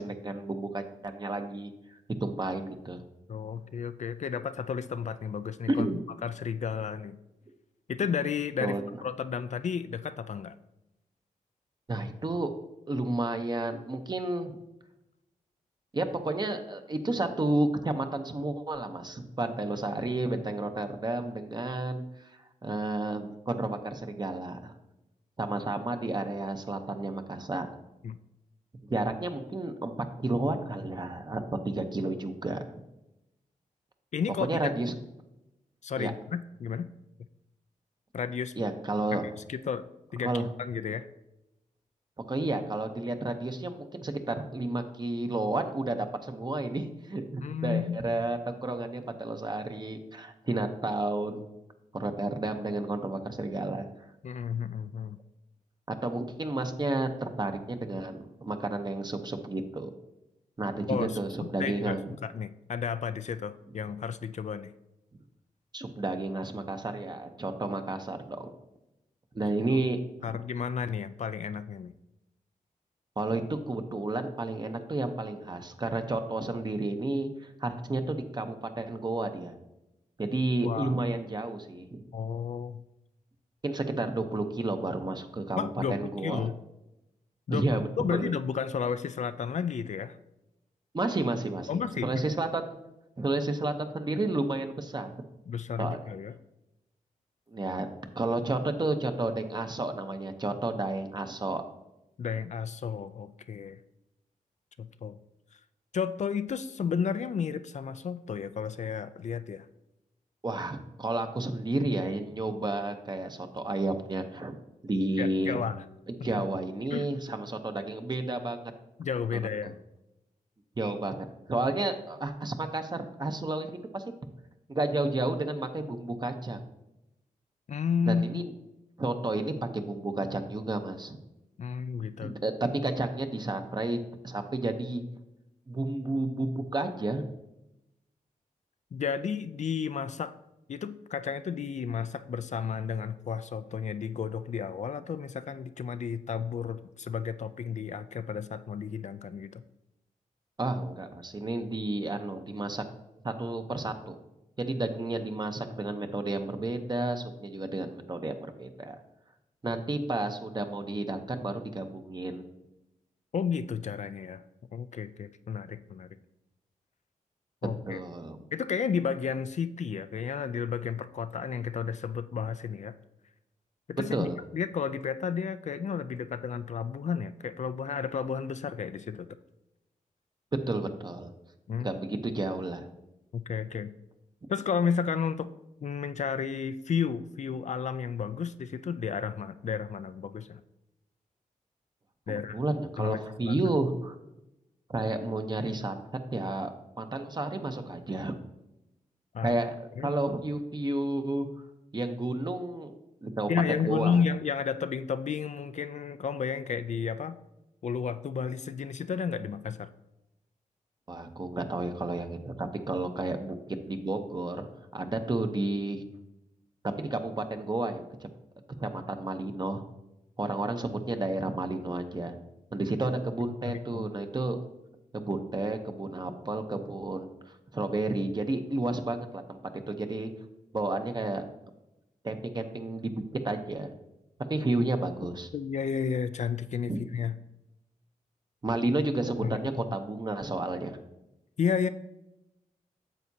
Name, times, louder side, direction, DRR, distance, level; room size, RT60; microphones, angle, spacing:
voice 1, 0.0-3.0 5.7-6.0 8.6-8.9 11.9-12.5 12.9-14.6 15.9-24.7 25.4-27.7 28.9-29.9 30.2-32.6 34.4-34.9 36.0-36.1 38.6-39.3 40.2-40.5 42.3-51.5 51.9-53.9 56.0-59.9 60.6-62.0 65.7-68.5 69.3-70.4 73.2-79.6 80.2-82.0 83.6-86.5 87.5-88.3 90.9-92.7 93.2-95.1 95.8-96.0 97.5-97.9 98.2-101.6 110.4-114.6 114.8-115.6 116.2-118.7 119.3-119.7 120.8-124.0 124.7-126.6 128.1-128.5 129.0-131.2 132.2-135.0 135.7-137.2 150.6-152.8 153.2-154.2 154.6-159.0 159.6-162.4 167.9-168.4 174.1-174.4 180.7-181.3 181.8-182.9 192.3-194.1 194.9-196.0 196.3-196.7 197.0-198.3 199.4-201.5 201.9-202.9 203.2-204.2 211.1-214.7 214.9-216.0 217.0-218.3 218.8-219.8 220.4-222.4 222.7-224.6 225.1-229.6 229.9-230.3 230.7-231.4 232.2-233.9 234.5-235.5 236.9-237.0 238.6-241.0, right 2 dB, 30° right, 7 dB, 0.9 m, -31 dB
voice 2, 3.3-5.9 6.2-7.2 7.9-10.5 28.0-28.2 34.1-34.7 35.8-36.9 38.1-38.5 39.1-39.8 40.1-40.3 40.6-41.1 47.4-48.0 54.2-55.2 60.9-61.1 61.6-64.7 70.2-71.9 80.6-80.9 82.1-82.8 85.6-86.6 87.5-87.7 88.0-90.2 91.7-92.1 95.5-96.3 102.2-103.8 104.8-105.2 105.9-109.7 115.2-115.8 116.9-117.1 119.0-119.7 127.7-128.5 131.6-132.4 138.9-140.3 140.7-149.6 163.3-164.4 164.7-166.1 167.6-168.0 168.5-173.0 173.9-179.3 181.7-181.9 183.3-183.9 184.5-185.5 185.8-190.6 192.3-192.6 193.0-193.6 199.3-199.6 200.0-200.1 203.5-207.4 207.8-209.9 223.6-224.0 235.5-237.3 239.4-239.6 241.6-241.9, left 7 dB, 55° left, 12 dB, 0.4 m, -32 dB
9.2 x 7.1 x 2.8 m, 0.91 s
cardioid pair, 80°, 14 cm